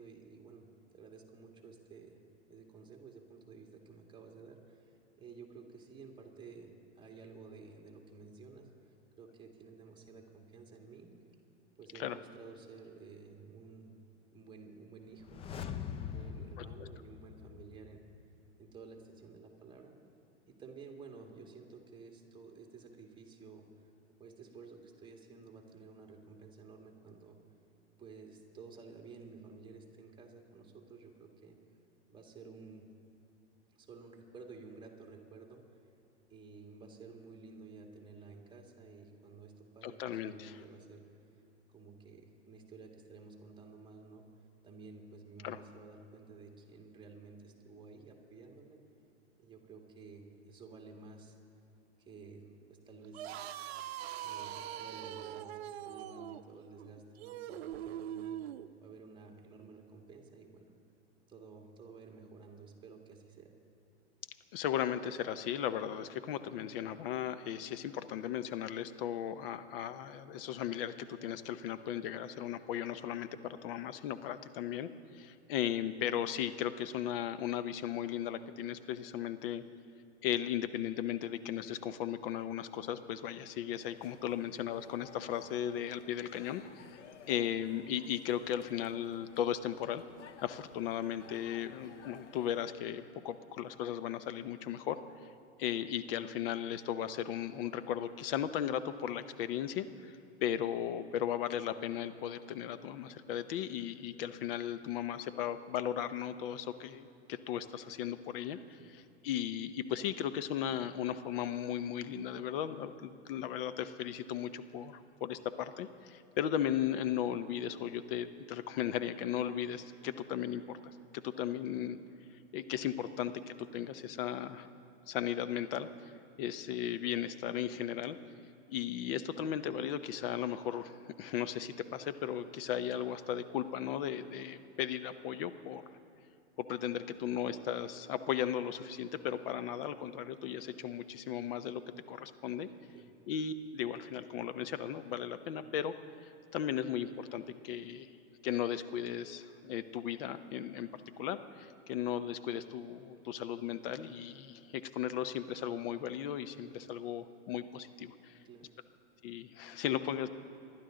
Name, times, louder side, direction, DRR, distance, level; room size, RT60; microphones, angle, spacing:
voice 1, 0.0-2.2 2.5-8.7 9.2-11.1 11.8-13.9 14.3-15.5 16.0-18.1 18.6-19.9 20.5-23.7 24.2-27.4 28.0-31.6 32.1-32.9 33.7-35.8 36.3-41.1 41.7-44.3 44.6-48.8 49.4-51.4 52.0-53.3 54.2-58.4 58.8-60.7 61.3-63.5 108.8-108.9 142.9-143.1 158.4-158.7, right 4 dB, 15° right, 2 dB, 2.1 m, -53 dB
sound 1, 15.1-18.1 18.3-18.4, left 8 dB, 15° left, 0.5 m, -43 dB
voice 2, 39.8-40.6 45.4-45.6 64.5-79.6 80.2-87.0 87.3-90.0 90.4-95.0 95.6-120.8 121.1-122.0 122.5-124.7 125.1-126.1 126.4-128.2 128.7-135.8 136.6-141.8 142.1-142.7 143.3-145.9 146.2-148.1 148.4-150.9 151.2-158.4 159.2-160.3, left 10 dB, 50° left, 12 dB, 0.8 m, -36 dB
sound 2, 53.0-58.7, right 11 dB, 65° right, 0.7 m, -42 dB
sound 3, 83.8-92.7, left 8 dB, 80° left, 0.8 m, -57 dB
25.0 x 11.5 x 3.9 m, 2.7 s
hypercardioid pair, 110°, 35 cm